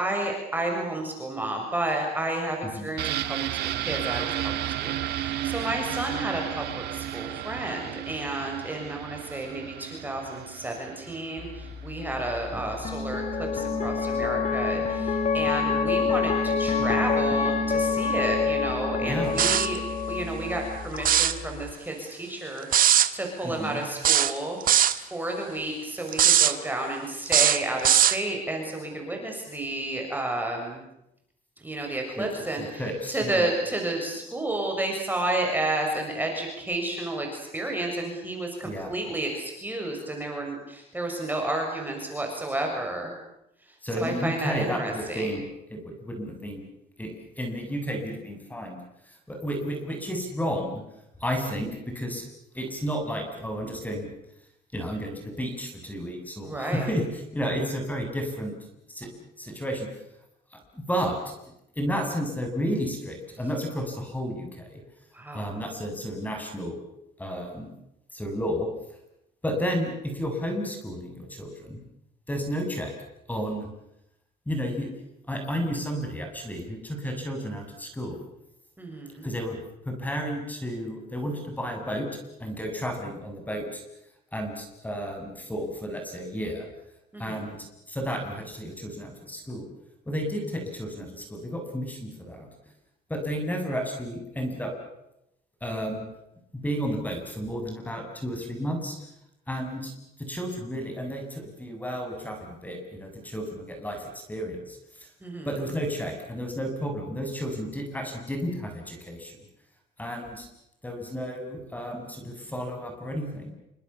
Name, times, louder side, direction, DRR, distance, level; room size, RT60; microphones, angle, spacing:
voice 1, 0.0-13.2 13.5-19.8 20.1-24.6 25.0-30.8 31.6-43.1 44.0-45.3 56.4-56.8 65.1-65.5 78.8-79.3 87.1-87.4 105.2-105.5, right 2 dB, 10° right, 1 dB, 6.5 m, -31 dB
sound 1, 3.0-12.6 12.9-13.0, right 12 dB, 75° right, 1.9 m, -33 dB
sound 2, 11.4-21.7, left 5 dB, 40° left, 2.8 m, -27 dB
voice 2, 19.0-19.4 23.4-23.8 32.2-33.5 38.6-38.9 43.8-45.5 45.7-46.6 47.0-48.8 49.1-50.8 51.2-52.3 52.5-54.1 54.7-58.6 58.9-59.1 59.4-59.9 60.5-61.3 61.8-64.8 65.3-66.8 67.2-67.7 68.1-68.7 69.4-71.8 72.3-72.9 73.3-73.7 74.5-74.9 75.3-78.2 79.2-79.6 79.8-82.1 82.4-83.8 84.3-86.7 87.2-89.7 90.1-92.5 93.1-94.7 95.6-96.0 96.6-99.1 99.5-99.9 100.2-105.1 105.4-109.3 110.0-110.5 110.8-113.5, equal, 10° left, 3 dB, 7.5 m, -32 dB
sound 3, 19.4-19.8 21.0-21.4 22.7-23.1 24.0-25.0 26.1-26.5 27.3-28.2, right 10 dB, 55° right, 1.6 m, -19 dB
28.5 x 26.0 x 7.1 m, 0.84 s
cardioid pair, 110°, 17 cm